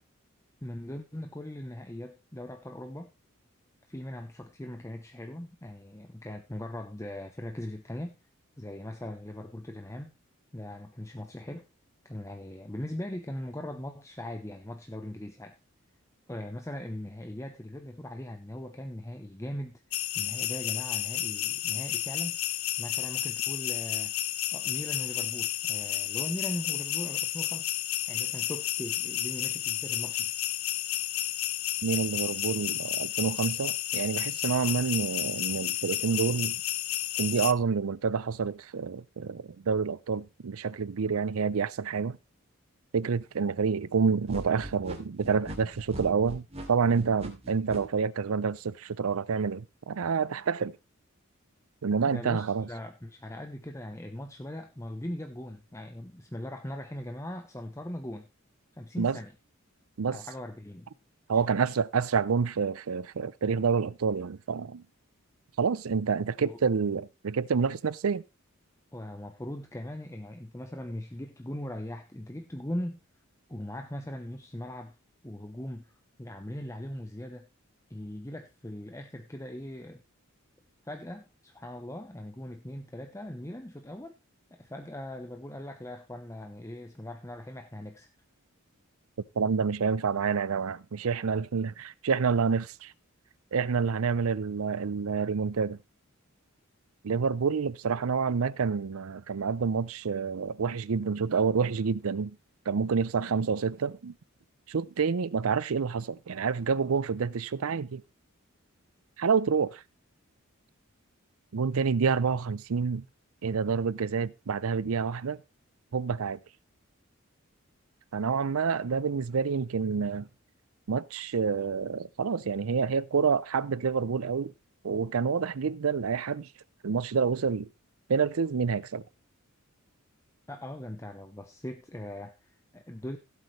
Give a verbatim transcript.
من ضمن كل نهائيات دوري أبطال أوروبا، في منها ماتشات كتير ما كانتش حلوة، يعني كانت مجرد آه، فرقة كسبت التانية، زي مثلا ليفربول توتنهام. ده ما كانش ماتش حلو، كان يعني بالنسبة لي كان مجرد ماتش عادي، يعني ماتش دوري إنجليزي عادي. آه، مثلا النهائيات اللي تقدر تقول عليها إن هو كان نهائي جامد، النهائي ده يا جماعة نهائي نهائي فعلا. مثلا ممكن تقول آه، آه، ميلان وليفربول، آه، اللي هو ميلان وليفربول ألفين وخمسة. يعني مثلا شفت الدنيا مشيت ازاي في الماتش ده. ميلان ليفربول ألفين وخمسة، يعني بحس نوعا ما إن إن الفرقتين دول كان دي أعظم ريمونتادا حصلت في في دوري الأبطال بشكل كبير، يعني هي دي أحسن حاجة. فكرة إن فريق يكون متأخر بثلاث أهداف في الشوط الأول، طبعا أنت أنت لو فريقك كسبان ثلاثة صفر في الشوط الأول هتعمل إيه؟ هتحتفل. الموضوع ده انتهى بص، خلاص. ده مش على قد كده، يعني الماتش بدأ مالديني جاب جون، يعني بسم الله الرحمن الرحيم يا جماعة، سنترنا جون خمسين بس ثانية أو حاجة بس و40. هو كان أسرع أسرع جون في في في, في تاريخ دوري الأبطال، يعني فخلاص أنت أنت ركبت ال... ركبت المنافس نفسيا. ومفروض كمان يعني انت مثلا مش جبت جون وريحت، انت جبت جون ومعاك مثلا نص ملعب وهجوم عاملين اللي عليهم وزيادة، يجي لك في الآخر كده ايه، فجأة سبحان الله، يعني جون اتنين تلاتة الميلان شوط أول، فجأة ليفربول قال لك لا يا اخوانا، يعني ايه بسم الله الرحمن الرحيم احنا هنكسب. الكلام ده مش هينفع معانا يا جماعة، مش إحنا اللي مش إحنا اللي هنخسر، إحنا اللي هنعمل ال- الريمونتادا. ليفربول بصراحة نوعا ما كان كان مقدم ماتش آه، وحش جدا، شوط أول وحش جدا، كان ممكن يخسر خمسة وستة. شوط تاني ما تعرفش إيه اللي حصل، يعني عارف جابوا جون في بداية الشوط عادي، حلاوة روح. جون تاني الدقيقة أربعة وخمسين، إيه ده، ضربة جزاء بعدها بدقيقة واحدة، هوبا تعادل. فنوعا ما ده بالنسبة لي يمكن آه، ماتش آه، خلاص، يعني هي هي الكرة حبت ليفربول قوي، وكان واضح جدا لأي حد الماتش ده لو وصل بينالتيز مين هيكسب. اه اه، ده انت لو بصيت آه، دول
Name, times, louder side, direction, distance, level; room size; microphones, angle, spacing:
voice 1, 0.6-3.1 3.8-8.2 8.6-10.1 10.5-11.7 12.0-15.6 16.3-24.1 24.5-27.7 28.1-30.3 52.0-58.3 58.7-59.3 60.1-60.9 61.3-61.6 66.4-66.9 68.9-73.0 73.5-74.9 75.2-75.9 76.2-77.5 77.9-80.0 80.8-84.2 84.5-88.1 130.5-133.2, left 1 dB, 15° left, 0.8 m, -40 dB
sound 1, 19.9-37.5, left 14 dB, 75° left, 0.6 m, -32 dB
voice 2, 31.8-36.6 37.2-42.2 42.9-50.8 51.8-52.7 59.0-59.2 60.0-60.2 61.3-64.8 65.6-68.2 89.4-92.9 93.5-95.8 97.0-102.4 102.7-104.1 104.7-108.0 109.2-109.8 111.5-113.0 113.4-115.4 115.9-116.4 118.1-120.3 120.9-124.5 124.8-126.5 126.8-127.7 128.1-129.0, right 5 dB, 80° right, 0.5 m, -28 dB
sound 2, 44.3-47.8, right 1 dB, 30° right, 2.7 m, -40 dB
16.5 x 8.1 x 3.2 m
head